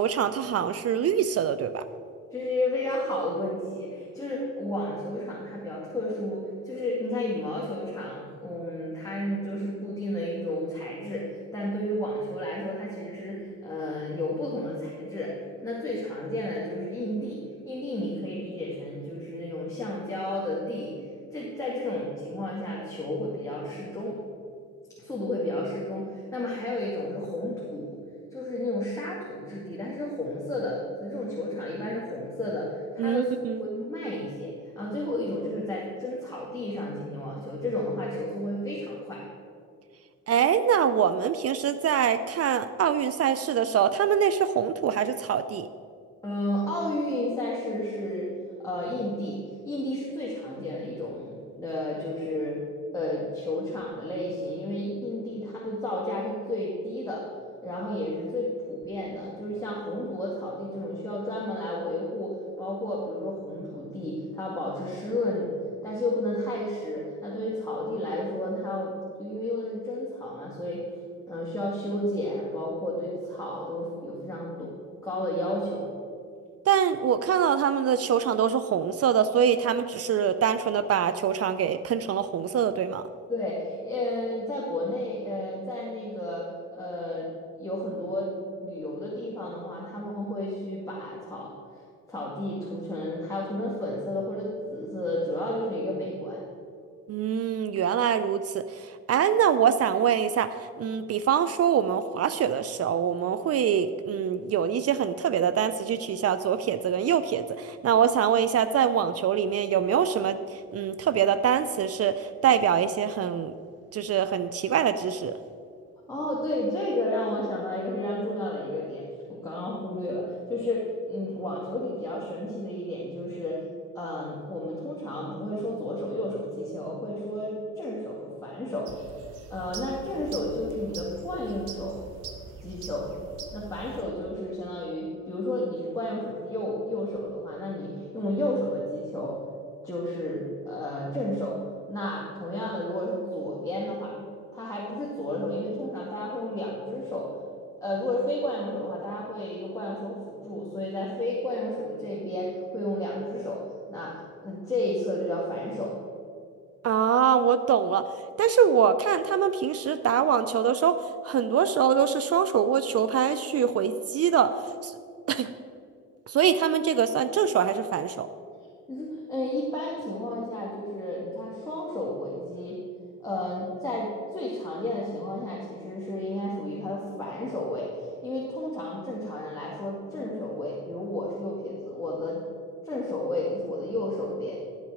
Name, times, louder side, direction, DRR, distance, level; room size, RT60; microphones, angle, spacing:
voice 1, 0.0-1.8 33.0-33.7 40.3-45.7 76.7-83.0 97.1-113.5 113.9-115.4 156.8-158.0 158.4-161.0 161.2-164.5 164.8-165.0 165.3-165.5 166.3-168.3, right 8 dB, 55° right, 13 dB, 0.5 m, -24 dB
voice 2, 2.3-15.3 15.6-20.9 21.3-24.1 25.0-28.0 28.3-33.3 33.6-39.2 46.2-48.3 48.6-49.4 49.6-52.6 52.9-57.2 57.6-65.5 65.8-70.8 71.3-74.7 75.0-75.9 83.3-86.4 86.7-87.3 87.6-88.3 88.6-91.5 92.1-96.4 116.1-119.0 119.3-120.8 121.1-123.6 123.9-128.9 129.5-132.0 132.6-133.1 133.5-139.4 139.8-141.6 141.9-144.2 144.5-147.3 147.8-153.6 153.9-155.9 168.9-172.8 173.2-182.4 182.8-184.5, left 1 dB, 10° left, -5 dB, 2.1 m, -32 dB
sound 1, 128.8-134.0, right 5 dB, 85° right, 1.1 m, -43 dB
12.0 x 7.3 x 4.9 m, 2.2 s
cardioid pair, 90°, 30 cm